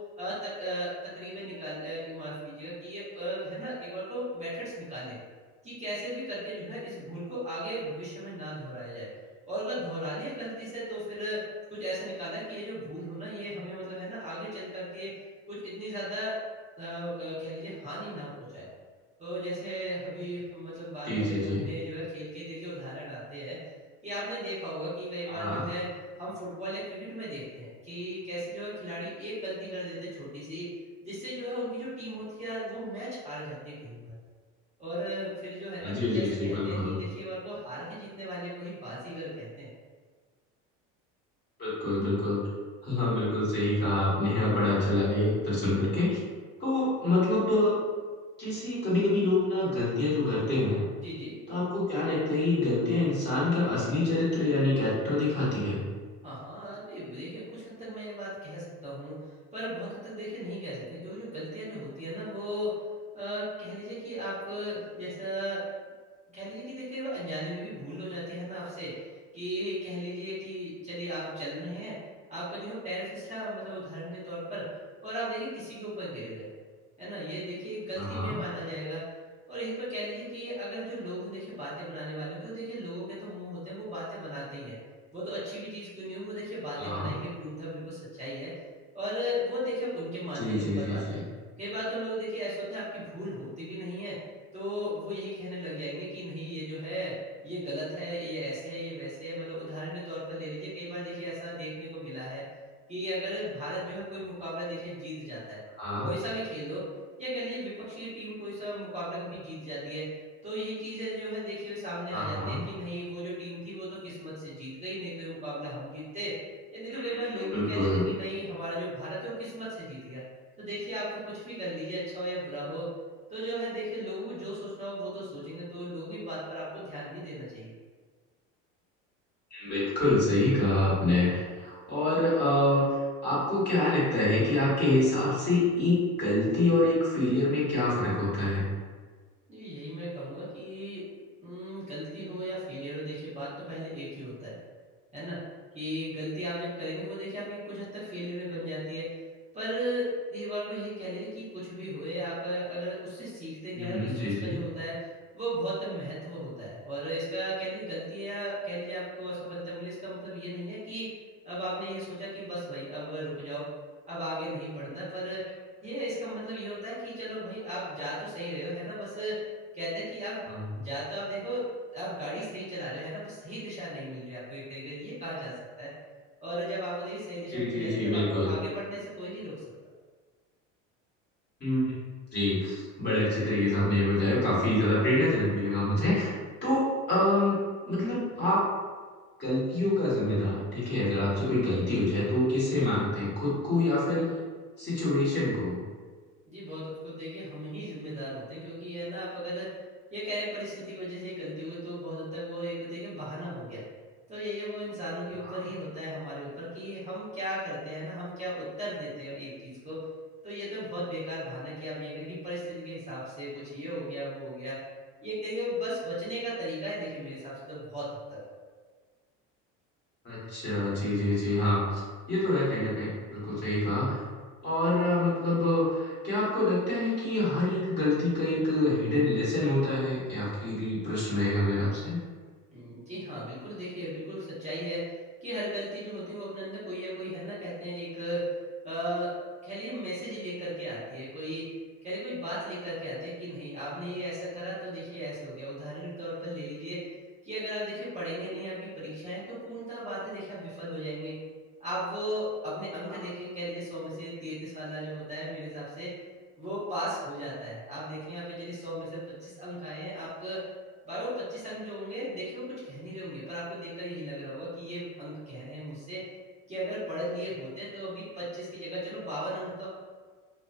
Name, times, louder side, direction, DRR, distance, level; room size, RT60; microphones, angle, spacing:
voice 1, 0.2-5.1 5.6-9.1 9.4-15.1 15.5-16.4 16.8-18.6 19.2-23.6 24.0-25.9 26.2-30.7 31.0-34.2 34.8-39.7 51.0-51.4 56.2-62.8 63.1-65.6 66.3-69.0 69.3-72.0 72.3-74.7 75.0-76.5 77.0-79.1 79.5-84.8 85.1-88.5 88.9-91.2 91.6-94.2 94.5-97.2 97.4-102.4 102.9-105.6 106.0-106.9 107.2-110.1 110.4-116.4 116.7-120.2 120.6-122.9 123.3-127.7 139.5-141.1 141.4-144.6 145.1-145.4 145.7-149.1 149.5-155.1 155.3-161.1 161.4-163.7 164.1-165.5 165.8-169.4 169.7-170.4 170.7-175.9 176.4-179.6 191.5-192.0 196.5-199.8 200.1-203.9 204.3-210.1 210.4-214.8 215.2-218.4 232.7-235.1 235.4-238.5 238.8-239.4 239.6-241.7 242.0-247.0 247.4-251.4 251.8-256.1 256.6-260.6 261.0-266.3 266.7-269.9, equal, 20° right, -10 dB, 1.0 m, -36 dB
voice 2, 21.0-21.6 25.3-25.6 35.8-37.0 41.6-42.4 42.8-46.2 46.6-47.7 48.4-50.8 51.5-55.8 78.0-78.4 86.8-87.1 90.3-91.2 105.8-106.1 112.1-112.6 116.9-118.0 129.5-132.9 133.2-138.6 153.7-154.6 170.5-170.6 177.5-178.5 181.6-181.9 182.3-186.3 186.6-187.6 187.9-188.6 189.4-194.4 194.8-195.8 205.4-205.6 220.2-222.0 222.3-224.2 224.6-232.2 253.1-253.2, left 2 dB, 30° left, -8 dB, 1.3 m, -27 dB
2.5 x 2.3 x 2.2 m, 1.5 s
supercardioid pair, 105°, 33 cm